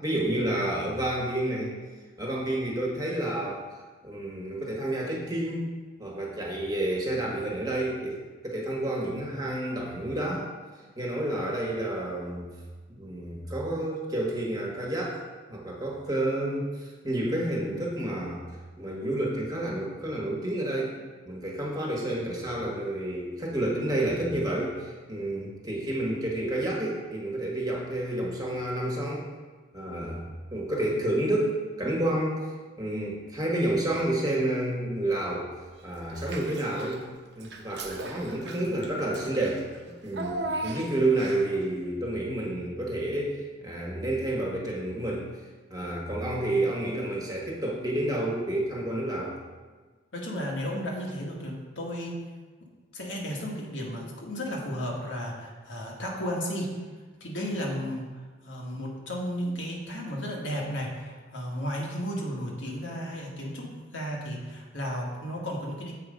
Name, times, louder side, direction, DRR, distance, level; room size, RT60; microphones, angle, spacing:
voice 1, 0.0-1.7 2.2-3.6 4.0-5.6 6.0-8.2 8.4-10.5 11.0-12.5 12.9-15.2 15.5-18.4 18.8-20.9 21.3-29.2 29.7-32.4 32.8-35.5 35.8-37.0 37.4-39.7 40.0-45.3 45.7-49.4, right 1 dB, 20° right, -2 dB, 1.3 m, -30 dB
Child speech kid speaking / Bathtub (filling or washing), 36.1-37.0 37.4-41.6, right 2 dB, 60° right, 0.8 m, -38 dB
voice 2, 50.1-52.2 52.9-56.8 57.2-65.9, equal, 75° left, -2 dB, 1.6 m, -34 dB
7.4 x 4.8 x 5.1 m, 1.4 s
head